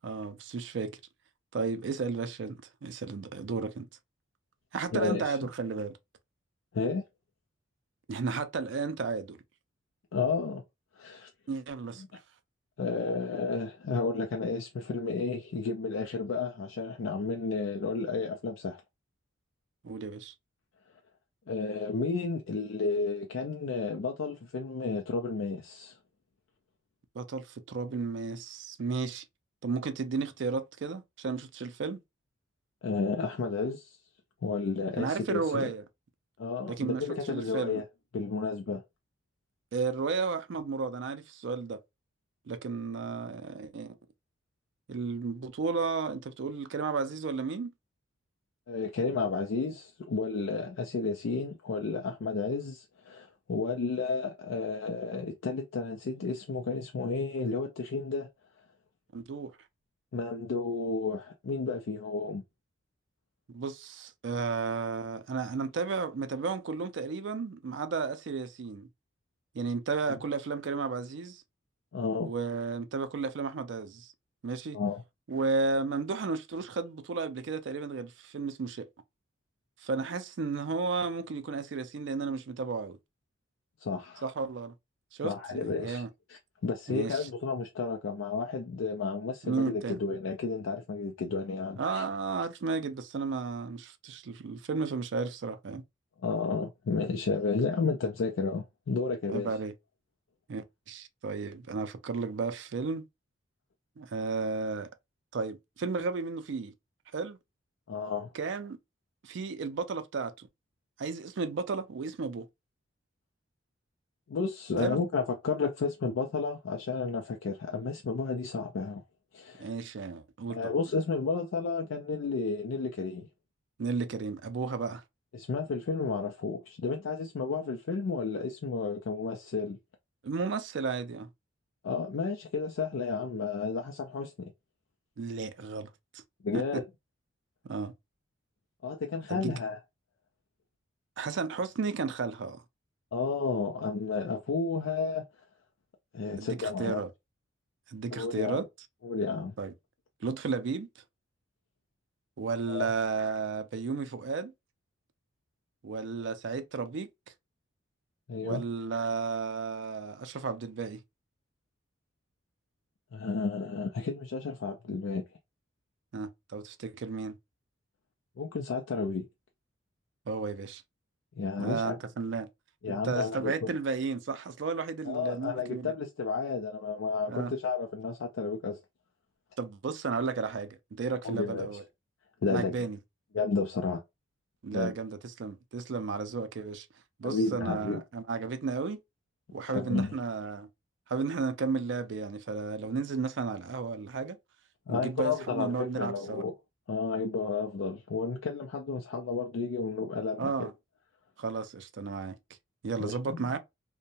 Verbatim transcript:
اه بس مش فاكر. طيب اسأل باشا، انت اسأل دورك انت. حتى الآن تعادل، ماشي. خلي بالك. ايه. احنا حتى الآن تعادل. اه. يلا اسأل. أه هقول لك انا اسم فيلم ايه يجيب من الاخر بقى، عشان احنا عمالين نقول اي افلام سهله. قول يا باشا. أه مين اللي كان بطل في فيلم تراب الماس؟ بطل في تراب الماس، ماشي. طب ممكن تديني اختيارات كده عشان ما شفتش الفيلم. أه احمد عز ولا انا عارف آسر ياسين؟ الرواية اه، لكن ده ما مين شفتش كاتب الفيلم. الروايه بالمناسبه؟ الرواية هو احمد مراد، انا عارف السؤال ده. لكن آه، البطولة انت بتقول كريم عبد العزيز ولا مين؟ أه كريم عبد العزيز ولا آسر ياسين ولا احمد عز ولا أه التالت انا نسيت اسمه، كان اسمه ايه اللي هو التخين ده؟ ممدوح. ممدوح. مين بقى فيهم؟ بص آه انا انا متابع متابعهم كلهم تقريبا ما عدا اسر ياسين. يعني متابع كل افلام كريم عبد العزيز، اه. ومتابع كل افلام احمد عز، ماشي. اه. وممدوح انا ما شفتلوش خد بطولة قبل كده تقريبا غير في فيلم اسمه شقة. فانا حاسس ان هو ممكن يكون اسر ياسين لان انا مش متابعه قوي. صح صح. ولا غلط؟ صح شفت يا باشا. يا. بس هي كانت ماشي. بطولة مشتركة مع واحد، مع ممثل مين ماجد التاني؟ الكدواني، أكيد أنت عارف ماجد الكدواني يعني. اه عارف ماجد، بس انا ما ما شفتش الفيلم فمش عارف صراحة يعني. اه ماشي يا باشا، لا يا عم أنت مذاكر أهو، دورك يا عيب باشا. عليك. ماشي طيب انا افكر لك بقى في فيلم. آه طيب فيلم غبي منه فيه حلو. اه. كان في البطلة بتاعته، عايز اسم البطلة واسم ابوه. بص أنا حلو. ممكن أفكر لك في اسم البطلة عشان أنا فاكرها، أما اسم أبوها دي صعبة أوي. ماشي قول آه، بقى. بص اسم البطلة كان نيلي نيلي كريم. نيللي كريم، ابوها بقى. اسمها في الفيلم معرفوش، ده أنت عايز اسم أبوها في الفيلم ولا اسمه كممثل؟ الممثل عادي اه. اه ماشي كده سهلة يا عم، ده حسن حسني. لا غلط. بجد؟ اه. اه ده كان اديك. خالها. حسن حسني كان خالها. اه اما ابوها. آه، اديك تصدق ما اعرف. اختيارات. اديك قول يا عم. اختيارات. قول يا عم. طيب لطفي لبيب، اه. ولا بيومي فؤاد، ولا سعيد ربيك، ايوه. ولا اشرف عبد الباقي. آه. اكيد مش اشرف عبد الباقي. ها طب تفتكر مين؟ ممكن ساعات تراويح. هو يا باشا. يا آه باشا. انت فنان. يا انت عم عيب عليك استبعدت بقى. الباقيين صح، اصل هو الوحيد اللي اه انا ممكن جبتها يبقى. بالاستبعاد، انا ما, ما آه. كنتش اعرف انها ساعات تراويح اصلا. طب بص انا اقول لك على حاجه، انت ايه رايك في قول يا اللعبه باشا. الاول؟ لا انا ده جامد. عجباني. جامده بصراحه. لا جامد. جامدة، تسلم تسلم على ذوقك يا باشا. بص حبيبي انا حبيبي. انا عجبتني قوي. وحابب ان حبيبي. احنا حابب ان احنا نكمل لعب يعني، فلو ننزل مثلا على القهوة ولا حاجة اه ونجيب بقى يبقى افضل صحابنا على ونقعد فكره نلعب سوا. لو. اه يبقى افضل ونكلم حد من اصحابنا برضه يجي ونبقى لمه كده. اه خلاص قشطة، انا معاك، يلا ماشي. ظبط معاك.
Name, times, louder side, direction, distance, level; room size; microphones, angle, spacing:
voice 1, 0.0-1.0 1.5-3.9 4.7-5.9 8.1-9.4 11.5-12.0 19.8-20.3 27.2-29.2 29.6-32.0 35.0-35.8 36.7-37.8 39.7-41.8 42.5-44.0 44.9-47.7 59.1-59.5 63.5-68.9 69.5-71.4 72.2-74.1 74.4-74.8 75.3-78.9 79.8-83.0 84.2-84.7 85.1-86.1 86.9-87.3 89.4-90.0 91.8-95.8 99.3-99.7 100.5-103.1 104.0-104.9 105.3-106.7 107.1-107.4 108.3-108.8 109.2-110.5 111.0-112.5 114.8-115.0 119.6-120.7 123.8-125.0 130.2-131.3 135.2-135.9 136.1-136.2 136.5-136.8 137.7-137.9 139.3-139.5 141.2-142.6 146.4-147.1 147.9-148.7 149.6-149.7 150.2-150.9 152.4-154.5 155.8-157.1 158.4-161.0 166.1-167.4 170.3-170.8 171.6-172.5 172.9-175.9 177.3-177.5 179.6-181.8 182.5-183.0 184.6-186.9 187.2-189.0 189.5-190.7 191.1-194.4 194.9-196.4 200.4-200.7 201.4-202.4 202.8-203.6, right 4 dB, 65° right, 0.4 m, -33 dB
voice 2, 4.9-5.4 6.7-7.0 10.1-10.6 11.0-11.3 12.0-12.1 12.8-18.8 21.5-25.9 32.8-34.0 34.4-35.7 36.4-37.8 38.1-38.8 48.7-58.3 60.1-62.4 70.1-70.2 71.9-72.3 74.7-75.0 83.8-84.2 85.2-86.0 86.3-92.0 96.2-99.5 107.9-108.3 114.3-119.0 119.3-119.7 120.5-123.3 125.3-129.8 131.8-134.5 136.4-136.8 138.8-139.8 143.1-145.2 146.1-147.0 148.1-148.6 149.0-149.5 152.7-152.9 158.3-158.6 163.1-165.2 168.4-169.3 171.4-172.0 172.8-173.7 175.1-178.8 181.2-181.8 182.4-182.7 183.3-184.0 184.7-184.9 187.2-188.0 189.7-190.2 194.9-196.5 196.9-200.7 203.0-203.4, left 4 dB, 85° left, 0.4 m, -32 dB
2.6 x 2.1 x 2.7 m
head